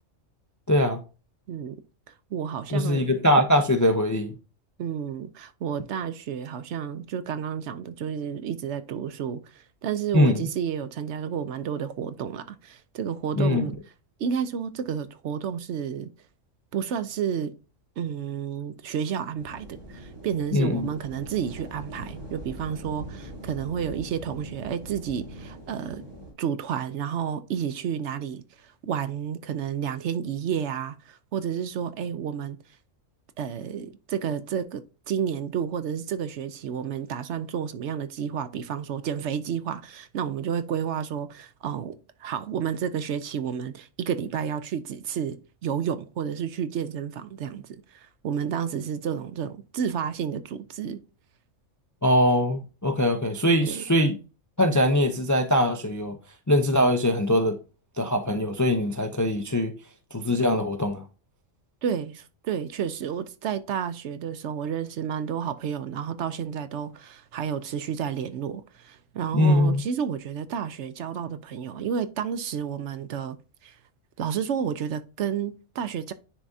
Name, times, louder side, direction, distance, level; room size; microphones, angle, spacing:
voice 1, 0.7-1.0 2.7-4.3 10.1-10.4 13.4-13.6 20.5-20.9 52.0-54.1 54.6-56.2 56.5-57.6 58.0-59.7 60.1-61.0 69.3-69.8, left 1 dB, 25° left, 0.4 m, -22 dB
voice 2, 2.3-3.1 4.8-13.8 14.2-16.1 16.7-17.5 18.0-26.0 26.4-32.6 33.4-51.0 53.7-53.8 61.8-73.4 73.6-73.7 74.2-76.1, right 8 dB, 65° right, 0.9 m, -31 dB
sound 1, 19.4-26.3, right 1 dB, 20° right, 2.0 m, -42 dB
9.9 x 3.6 x 2.6 m
omnidirectional pair, 1.3 m